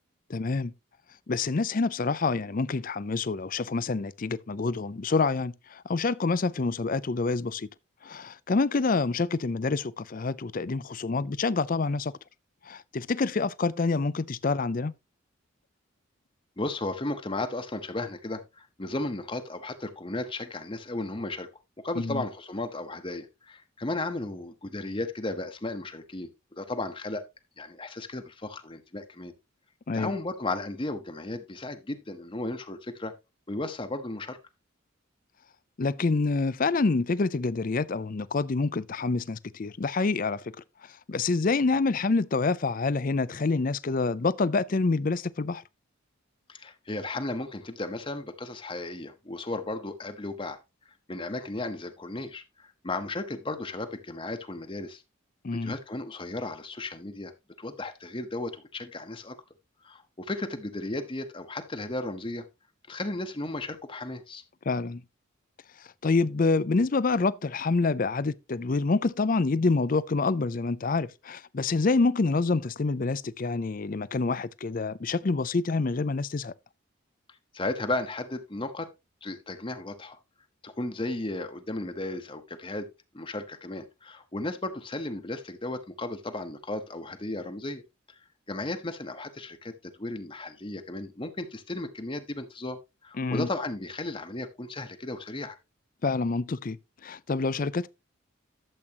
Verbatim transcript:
تمام. بس الناس هنا بصراحة يعني ممكن يتحمسوا لو شافوا مثلًا نتيجة مجهودهم بسرعة يعني، أو شاركوا مثلًا في مسابقات وجوائز بسيطة. كمان كده مشاركة المدارس والكافيهات وتقديم خصومات بتشجع طبعًا الناس أكتر. تفتكر في أفكار تانية ممكن تشتغل عندنا؟ بُص، هو في مجتمعات أصلًا شبهنا كده، نظام النقاط أو حتى الكومونات شجّع الناس أوي إن هم يشاركوا، مقابل طبعًا إمم. خصومات أو هدايا. كمان عملوا جداريات كده بأسماء المشاركين، وده طبعًا خلق يعني إحساس كده بالفخر والانتماء كمان. أيوه. التعاون برضه مع الأندية والجمعيات بيساعد جدًا إن هو ينشر الفكرة ويوسّع برضه المشاركة. لكن آه، فعلًا فكرة الجداريات أو النقاط دي ممكن تحمس ناس كتير، ده حقيقي على فكرة. بس إزاي نعمل حملة توعية فعالة هنا تخلي الناس كده تبطل بقى ترمي البلاستيك في البحر؟ هي الحملة ممكن تبدأ مثلًا بقصص حقيقية وصور برضه قبل وبعد من أماكن يعني زي الكورنيش، مع مشاركة برضه شباب الجامعات والمدارس. إمم. فيديوهات كمان قصيرة على السوشيال ميديا بتوضح التغيير دوّة وبتشجع الناس أكتر. وفكرة الجداريات ديّة أو حتى الهدايا الرمزية بتخلّي الناس إن هم يشاركوا بحماس. فعلًا. طيب بالنسبة بقى لربط الحملة بإعادة التدوير ممكن طبعًا يدّي الموضوع قيمة أكبر زي ما أنت عارف، بس إزاي ممكن ننظّم تسليم البلاستيك يعني لمكان واحد كده بشكل بسيط يعني من غير ما الناس تزهق؟ ساعتها بقى نحدد نقط ت تجميع واضحة، تكون زي قدّام المدارس أو الكافيهات المشاركة كمان، والناس برضه تسلِّم البلاستيك دوّة مقابل طبعًا نقاط أو هدية رمزية. جمعيات مثلًا أو حتى شركات التدوير المحلية كمان ممكن تستلم الكميات دي بانتظام، وده إمم. طبعًا بيخلّي العملية تكون سهلة كده وسريعة. فعلًا منطقي. طب لو شركات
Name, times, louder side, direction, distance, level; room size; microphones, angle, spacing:
voice 1, 0.3-0.7 1.3-7.7 8.0-12.1 12.6-14.9 22.0-22.2 29.9-30.1 35.8-40.4 40.8-45.6 55.4-55.8 64.7-65.0 65.8-76.5 93.2-93.5 96.0-96.8 97.0-97.9, left 3 dB, 40° left, 0.5 m, -27 dB
voice 2, 16.6-21.5 21.8-26.3 26.6-27.2 27.6-29.3 29.9-33.1 33.5-34.4 46.5-50.6 51.1-55.0 55.5-57.3 57.6-59.4 59.8-62.4 62.9-64.4 77.5-78.9 79.2-80.2 80.6-82.9 83.1-87.8 88.1-88.2 88.5-92.8 93.0-95.6, left 2 dB, 25° left, 0.8 m, -35 dB
12.0 x 7.4 x 2.8 m
head